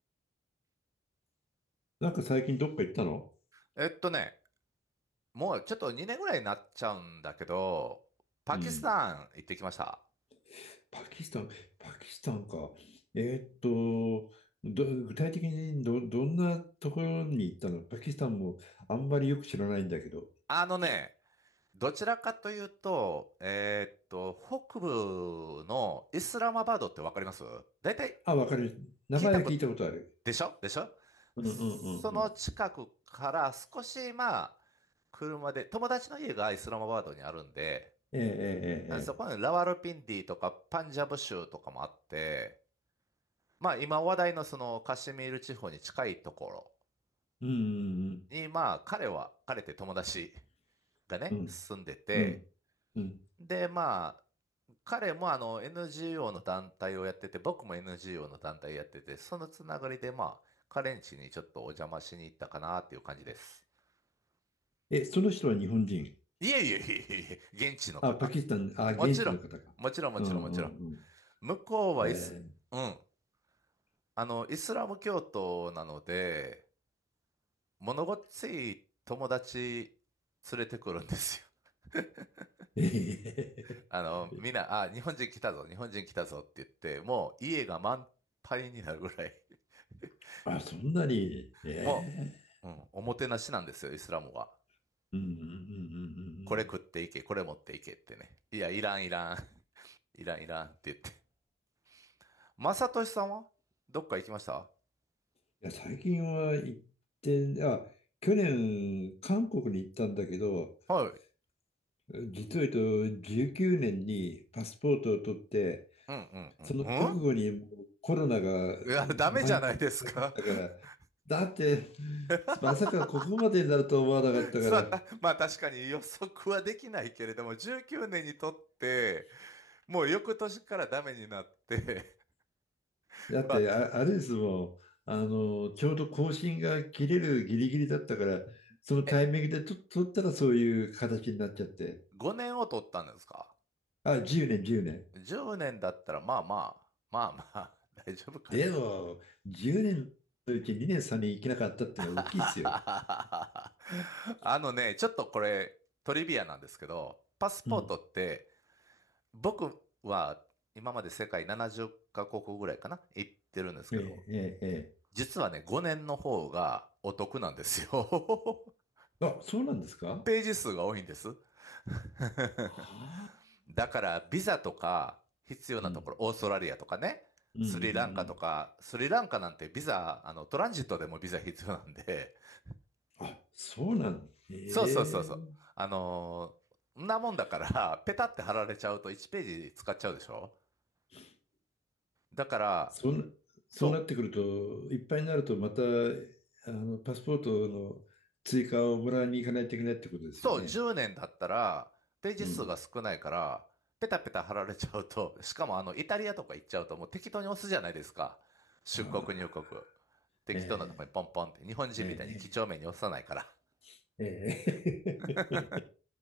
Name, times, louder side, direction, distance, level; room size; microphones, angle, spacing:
voice 1, 2.0-3.2 8.5-8.8 10.5-14.3 14.6-20.3 28.3-30.0 31.4-32.3 38.1-39.1 47.4-48.2 51.3-51.5 52.1-52.4 52.9-53.2 64.9-66.1 68.0-69.4 70.2-71.0 72.0-72.4 82.8-83.8 90.4-92.3 95.1-96.6 105.6-106.8 107.2-107.9 108.2-110.7 112.1-115.8 116.7-119.6 120.0-120.1 120.4-120.7 121.3-122.3 122.6-124.9 133.3-134.7 135.1-138.6 138.9-142.0 144.0-145.0 148.5-150.1 150.5-152.7 157.7-157.8 163.9-164.9 169.2-170.3 172.8-173.3 175.8-176.0 177.6-178.2 183.2-185.5 191.1-191.3 193.0-193.2 193.7-196.3 196.6-198.0 198.4-200.7 202.4-202.7 208.9-209.2 210.5-210.9 212.0-212.5 214.2-215.6, left 1 dB, 35° left, 1.1 m, -32 dB
voice 2, 3.8-4.3 5.3-8.0 8.5-10.0 20.5-21.1 21.8-23.9 24.1-28.1 29.2-29.3 30.3-30.9 31.4-31.5 32.0-34.5 35.1-37.8 38.9-42.5 43.6-46.1 46.4-46.6 48.3-50.3 51.1-52.3 53.4-54.1 54.9-60.3 60.7-63.6 66.4-68.0 69.0-69.3 69.8-70.7 71.4-72.3 72.7-73.0 74.2-76.6 77.8-78.7 79.1-79.9 80.4-81.4 81.9-82.2 83.6-88.0 88.4-89.3 90.2-90.5 91.8-92.0 92.6-94.5 96.5-98.3 98.5-99.5 99.8-101.1 101.9-102.0 102.6-103.4 103.9-104.6 110.9-111.2 116.1-117.1 118.8-120.9 122.3-122.7 123.1-123.2 124.3-128.5 128.8-131.4 131.7-132.1 133.1-133.6 142.1-143.5 145.3-146.7 147.1-147.7 148.1-148.6 152.0-155.7 156.1-157.1 157.4-158.4 159.3-159.7 160.0-160.3 160.8-161.9 162.1-163.3 163.5-164.1 165.2-168.5 170.3-172.9 173.1-173.4 173.7-175.1 175.5-177.2 177.7-182.6 184.7-185.4 185.6-186.5 187.0-190.5 192.3-192.9 193.7-193.9 200.4-201.8 202.2-203.6 204.1-208.4 208.9-209.8 210.5-213.5 215.2-215.8, right 3 dB, 20° right, 0.4 m, -36 dB
13.0 x 4.7 x 3.7 m
head